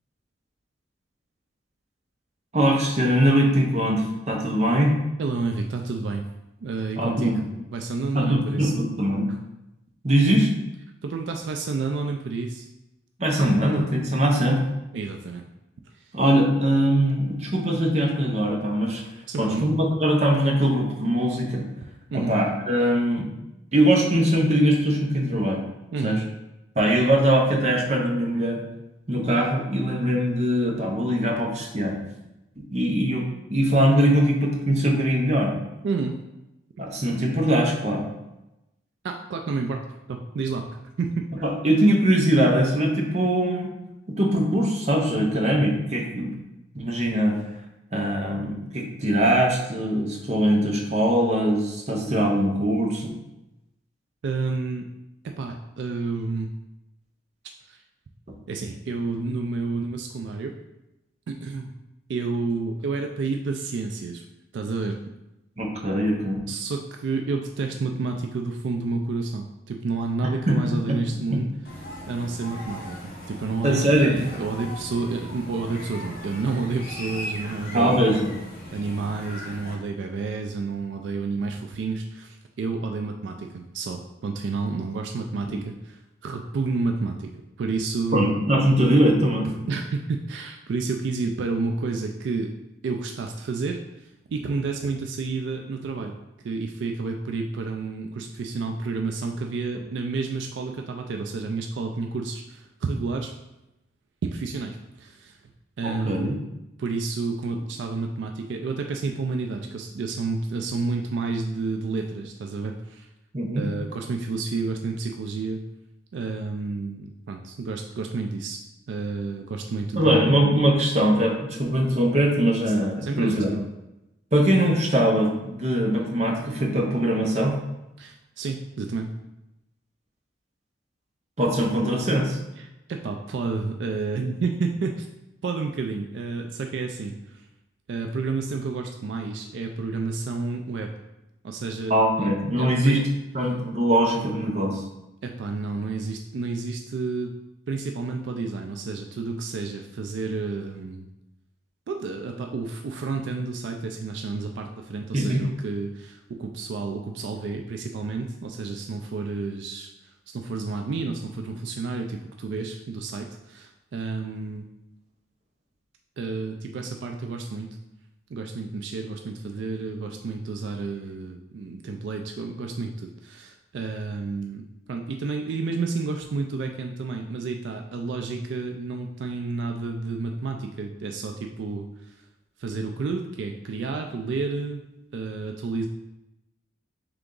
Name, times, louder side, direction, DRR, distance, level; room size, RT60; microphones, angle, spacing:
voice 1, 2.5-5.0 7.0-7.5 8.1-9.3 10.0-10.5 13.2-14.6 16.1-19.0 19.4-19.7 20.0-21.6 22.1-23.3 23.7-25.6 26.0-26.1 26.8-28.6 29.1-32.0 32.6-35.5 36.8-38.0 41.4-43.7 44.1-46.3 46.7-47.5 47.9-53.1 65.6-66.4 70.2-70.6 70.9-71.4 73.6-74.2 77.7-78.3 85.4-85.6 88.1-89.5 105.8-106.4 113.3-113.7 119.9-123.5 124.3-127.6 131.4-132.4 141.9-143.0 143.3-144.8 155.1-155.4, right 1 dB, 35° right, 0 dB, 0.7 m, -22 dB
voice 2, 5.2-6.2 6.6-7.4 7.7-8.7 11.0-12.7 14.9-15.4 15.9-16.1 19.3-19.7 22.1-22.4 25.9-26.3 35.8-36.2 39.0-39.8 40.1-40.7 41.0-41.5 54.2-54.9 55.2-56.5 57.7-57.8 58.5-60.5 61.3-61.7 62.1-64.2 64.5-65.0 66.5-71.5 72.1-78.1 78.7-87.3 87.6-88.3 89.7-92.5 92.8-96.2 96.4-103.3 104.2-105.4 105.8-106.4 106.8-113.1 113.6-115.6 116.1-118.6 118.9-120.4 123.0-123.7 128.0-129.1 132.6-135.1 135.4-137.5 137.9-140.9 141.4-143.0 145.2-147.3 147.7-151.1 151.9-164.7 166.2-167.8 168.3-182.2 182.6-184.8 185.1-185.9, right 4 dB, 70° right, 4 dB, 0.3 m, -30 dB
sound 1, 71.6-79.7, equal, 45° left, 0.8 m, -38 dB
3.8 x 3.4 x 3.7 m, 0.93 s
head